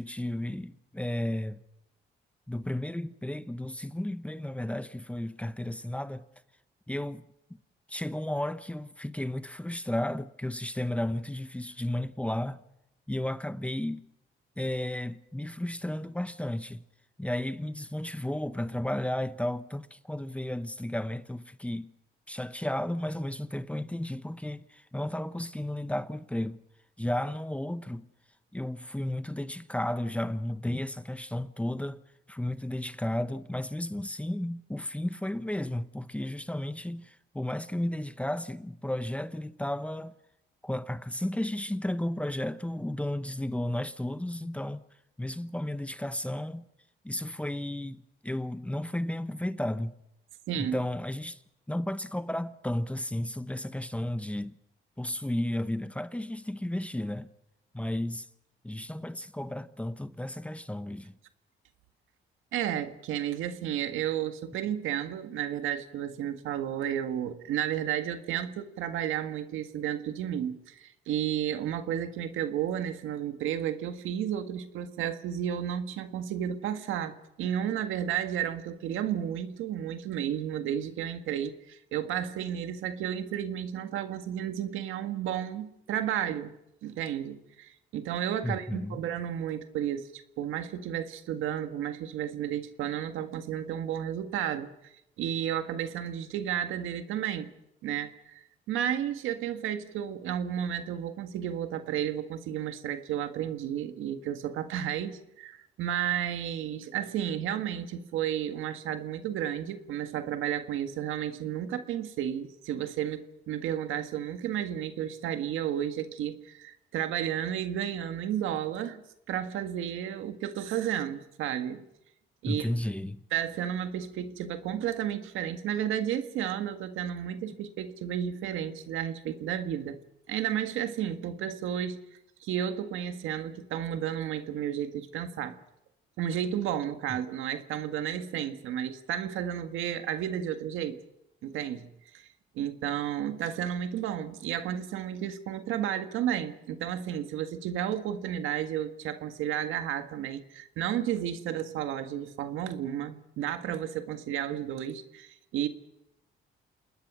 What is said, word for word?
tive é, do primeiro emprego, do segundo emprego, na verdade, que foi carteira assinada, eu chegou uma hora que eu fiquei muito frustrado, porque o sistema era muito difícil de manipular e eu acabei é, me frustrando bastante. E aí me desmotivou para trabalhar e tal. Tanto que quando veio o desligamento eu fiquei chateado, mas ao mesmo tempo eu entendi porque eu não estava conseguindo lidar com o emprego. Já no outro, eu fui muito dedicado, eu já mudei essa questão toda, fui muito dedicado, mas mesmo assim o fim foi o mesmo, porque justamente por mais que eu me dedicasse, o projeto ele estava. Assim que a gente entregou o projeto, o dono desligou nós todos. Então, mesmo com a minha dedicação, isso foi. Eu não foi bem aproveitado. Sim. Então, a gente não pode se cobrar tanto assim sobre essa questão de possuir a vida. Claro que a gente tem que investir, né? Mas a gente não pode se cobrar tanto nessa questão, Luiz. É, Kennedy, assim, eu eu super entendo, na verdade, o que você me falou. Eu, na verdade, eu tento trabalhar muito isso dentro de mim. E uma coisa que me pegou nesse novo emprego é que eu fiz outros processos e eu não tinha conseguido passar. Em um, na verdade, era um que eu queria muito, muito mesmo, desde que eu entrei. Eu passei nele, só que eu, infelizmente, não estava conseguindo desempenhar um bom trabalho, entende? Então eu acabei me Uhum. cobrando muito por isso. Tipo, por mais que eu estivesse estudando, por mais que eu estivesse me dedicando, eu não estava conseguindo ter um bom resultado. E eu acabei sendo desligada dele também, né? Mas eu tenho fé de que eu, em algum momento eu vou conseguir voltar para ele, vou conseguir mostrar que eu aprendi e que eu sou capaz. Mas, assim, realmente foi um achado muito grande começar a trabalhar com isso. Eu realmente nunca pensei. Se você me, me perguntasse, eu nunca imaginei que eu estaria hoje aqui trabalhando e ganhando em dólar para fazer o que eu estou fazendo, sabe? E Entendi. está sendo uma perspectiva completamente diferente. Na verdade, esse ano eu estou tendo muitas perspectivas diferentes a respeito da vida. Ainda mais que, assim, por pessoas que eu estou conhecendo que estão mudando muito o meu jeito de pensar. Um jeito bom, no caso, não é que está mudando a essência, mas está me fazendo ver a vida de outro jeito, entende? Então, está sendo muito bom. E aconteceu muito isso com o trabalho também. Então, assim, se você tiver a oportunidade, eu te aconselho a agarrar também. Não desista da sua loja de forma alguma. Dá para você conciliar os dois. E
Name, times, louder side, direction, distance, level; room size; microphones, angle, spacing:
voice 1, 0.0-1.6 2.5-6.2 6.9-7.3 7.9-12.6 13.1-14.0 14.6-16.8 17.2-21.9 22.3-26.6 27.0-28.1 28.5-32.0 32.3-40.1 40.6-44.8 45.2-46.6 47.0-49.9 50.6-51.4 51.7-54.6 55.0-57.3 57.7-58.3 58.6-61.2 88.4-89.0 122.5-123.2 137.1-137.2, left 1 dB, 5° left, 0.9 m, -33 dB
voice 2, 62.5-86.5 86.8-94.7 95.2-97.5 97.8-98.4 98.7-119.0 119.3-121.8 122.4-122.7 123.3-130.0 130.3-132.0 132.4-135.6 136.2-141.0 141.4-142.3 142.6-155.7, right 10 dB, 90° right, 1.8 m, -32 dB
28.0 x 20.5 x 6.3 m
cardioid pair, 90°, 20 cm